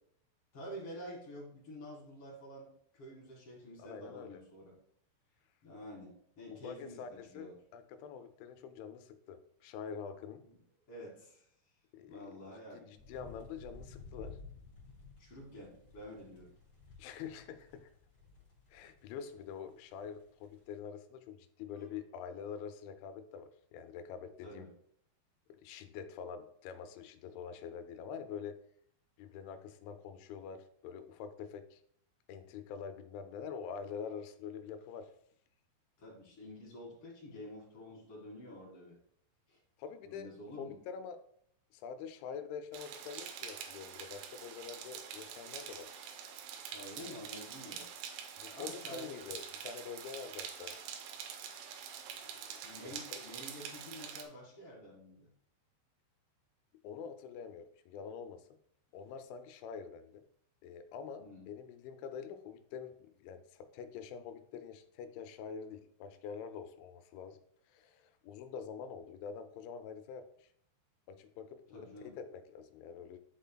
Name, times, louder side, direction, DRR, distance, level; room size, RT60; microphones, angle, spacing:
voice 1, 0.5-4.7 5.6-7.5 10.4-10.6 10.9-11.5 12.1-12.9 15.2-16.5 21.7-21.9 24.4-24.7 36.0-39.0 39.5-39.6 40.0-40.8 46.7-47.9 48.5-49.1 52.6-55.3 61.2-61.5 71.7-72.1, equal, 50° left, -3 dB, 1.8 m, -49 dB
voice 2, 3.8-4.4 6.5-10.4 11.9-12.4 12.7-14.4 17.0-17.9 18.7-24.7 25.5-28.6 29.2-31.8 32.3-35.1 39.8-40.3 40.6-41.2 41.7-45.9 48.4-50.8 52.1-52.5 52.8-53.2 56.8-58.5 58.9-60.2 60.6-67.4 67.7-70.5 71.1-73.2, left 7 dB, 85° left, 9 dB, 2.9 m, -46 dB
sound 1, 13.0-20.7, left 4 dB, 30° left, 2.5 m, -54 dB
sound 2, 42.7-54.2, right 8 dB, 80° right, 2.9 m, -46 dB
11.0 x 5.1 x 2.2 m, 0.68 s
omnidirectional pair, 5.4 m